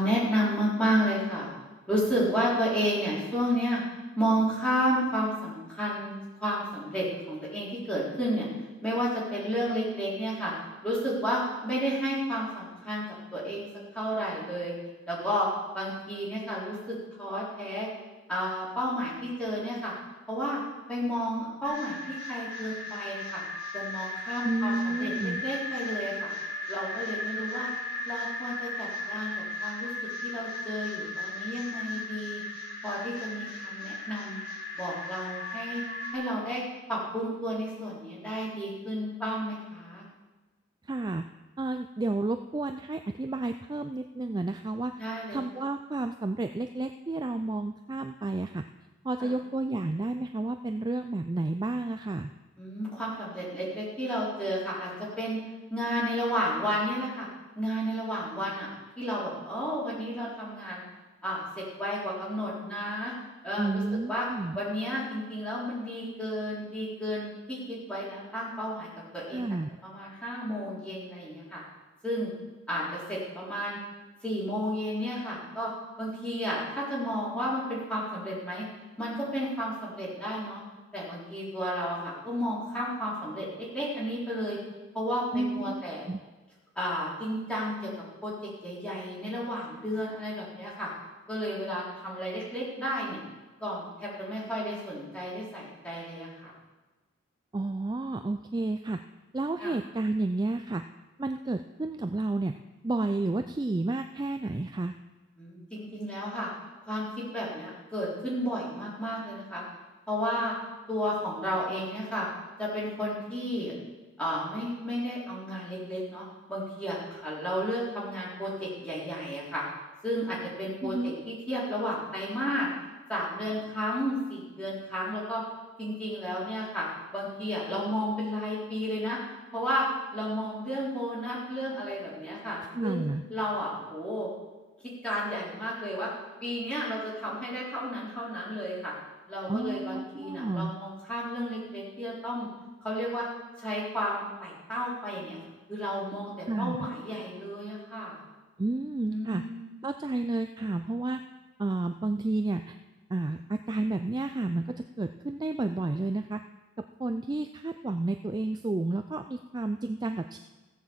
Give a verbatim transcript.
แนะนำมากๆเลยค่ะรู้สึกว่าตัวเองเนี่ยช่วงเนี้ยมองข้ามความสำคัญความสำเร็จของตัวเองที่เกิดขึ้นเนี่ยไม่ว่าจะเป็นเรื่องเล็กๆเนี่ยค่ะรู้สึกว่าไม่ได้ให้ความสำคัญกับตัวเองสักเท่าไรเลยแล้วก็บางทีเนี่ยค่ะรู้สึกท้อแท้อ่าเป้าหมายที่เจอเนี่ยค่ะเพราะว่าไปมองเป้าหมายที่ไกลเกินไปค่ะจนมองข้ามอืความสำเร็จมเล็กๆไปเลยอะค่ะเราก็เลยไม่รู้ว่า เราควรจะจัดการกับความรู้สึกที่เราเจออยู่ตอนนี้ยังไงดีพอที่จะมีคำแนะนำบอกเราให้ให้เราได้ปรับปรุงตัวในส่วนนี้ได้ดีขึ้นบ้างไหมคะค่ะเอ่อเดี๋ยวรบกวนให้อธิบายเพิ่มนิดหนึ่งอะนะคะว่าได้เลยคำว่าค่ะความสำเร็จเล็กๆที่เรามองข้ามไปอะค่ะพอจะยกตัวอย่างได้ไหมคะว่าเป็นเรื่องแบบไหนบ้างอะค่ะอืมความสำเร็จเล็กๆที่เราเจอค่ะอาจจะเป็นงานในระหว่างวันเนี่ยแหละค่ะงานในระหว่างวันอะที่เราแบบโอ้วันนี้เราทำงานอ่าเสร็จไวกว่ากำหนดนะเอออืรู้สึกว่ามวันเนี้ยจริงๆแล้วมันดีเกินดีเกินที่คิดไว้นะตั้งเป้าหมายกับตัวเองอาจจะค่ะประมาณห้าโมงเย็นอะไรอย่างเงี้ยค่ะซึ่งอาจจะเสร็จประมาณสี่โมงเย็นเนี่ยค่ะก็บางทีอะถ้าจะมองว่ามันเป็นความสำเร็จไหมมันก็เป็นความสำเร็จได้เนาะ แต่บางทีตัวเราอะค่ะก็มองข้ามความสำเร็จเล็กๆอันนี้ไปเลยเพราะว่าไปอืมัวแต่มอ่าจริงจังเกี่ยวกับพรอเจกต์ใหญ่ๆในระหว่างเดือนอะไรแบบเนี้ยค่ะก็เลยเวลาทำอะไรเล็กๆได้เนี่ยก็แทบจะไม่ค่อยได้สนใจได้ใส่ใจเลยอะค่ะอ๋อโอเคค่ะแล้วเหค่ะ ตุการณ์อย่างเงี้ยค่ะมันเกิดขึ้นกับเราเนี่ยบ่อยหรือว่าถี่มากแค่ไหนคะอืมจริงๆแล้วค่ะความคิดแบบเนี้ยเกิดขึ้นบ่อยมากๆเลยนะคะเพราะว่าตัวของเราเองเนี่ยค่ะจะเป็นคนที่เอ่อไม่ไม่ได้เอางานเล็กๆเนาะบางทีอะอ่าเราเลือกทำงานพรอเจกต์ใหญ่ๆอะค่ะซึ่งอาจจะเป็นพรออือฮึเจกต์ที่เทียบระหว่างไตรมาสสามเดือนครั้งสี่เดือนครั้งแล้วก็จริงๆแล้วเนี่ยค่ะบางทีอะเรามองเป็นรายปีเลยนะเพราะว่าเรามองเรื่องโบนัสเรื่องอะไรแบบเนี้ยค่ะซึ่งค่ะเราอะโอ้โฮ คิดการใหญ่มากเลยว่าปีเนี้ยเราจะทำให้ได้เท่านั้นเท่านั้นเลยค่ะเราอ๋ก็เลยบางทีอน่ะเรามองข้ามเรื่องเล็กๆที่จะต้องเขาเรียกว่าใช้ความไต่เต้าไปอย่างเงี้ยคือเรามองแต่เป้าหค่ะ มายใหญ่เลยอะค่ะอืมอืค่ะมเข้าใจเลยค่ะเพราะว่าเอ่อบางทีเนี่ยอ่าอาการแบบเนี้ยค่ะมันก็จะเกิดขึ้นได้บ่อยๆเลยนะคะกับคนที่คาดหวังในตัวเองสูงแล้วก็มีความจริงจังกับช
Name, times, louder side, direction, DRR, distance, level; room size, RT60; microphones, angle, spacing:
voice 1, 0.0-1.5 1.9-3.8 4.2-6.1 6.4-8.5 8.8-10.5 10.8-13.7 13.9-14.7 15.1-15.5 15.7-17.9 18.3-19.9 20.3-20.6 20.9-23.4 23.7-26.3 26.7-27.7 28.1-29.3 29.6-29.9 30.2-32.4 32.8-34.4 34.7-35.8 36.1-36.6 36.9-40.1 45.0-45.4 49.2-49.3 52.6-54.9 55.2-55.4 55.7-57.3 57.6-58.7 59.0-60.8 61.2-63.1 63.4-63.8 64.1-64.3 64.5-68.9 69.1-69.4 69.8-71.6 72.0-72.3 72.7-73.8 74.2-75.7 76.0-78.7 79.0-80.6 80.9-84.6 84.9-86.0 86.8-87.9 88.2-88.3 88.6-90.9 91.3-93.2 93.6-96.5 99.6-99.8 105.4-106.5 106.9-109.6 110.1-110.5 110.9-112.3 112.6-113.7 114.2-116.2 116.5-119.6 120.0-122.7 123.1-125.4 125.8-126.9 127.1-129.2 129.5-129.9 130.1-133.0 133.3-134.3 135.0-136.1 136.4-138.9 139.3-142.5 142.8-143.3 143.6-145.4 145.7-148.2 149.1-149.6, equal, 5° left, -7 dB, 4.0 m, -32 dB
sound 1, 21.6-36.1, left 2 dB, 70° left, 4.2 m, -36 dB
voice 2, 24.4-25.4 40.8-41.2 41.6-44.9 45.3-48.7 49.0-52.3 63.6-64.6 69.3-69.7 85.3-86.2 97.5-99.0 99.3-100.9 101.2-102.6 102.8-104.9 120.8-121.1 132.7-133.2 139.5-140.7 146.5-146.9 148.6-149.4 149.8-151.2 151.6-152.8 153.1-156.4 157.0-160.4, right 2 dB, 20° right, 8 dB, 0.3 m, -31 dB
16.5 x 7.2 x 7.3 m, 1.2 s
head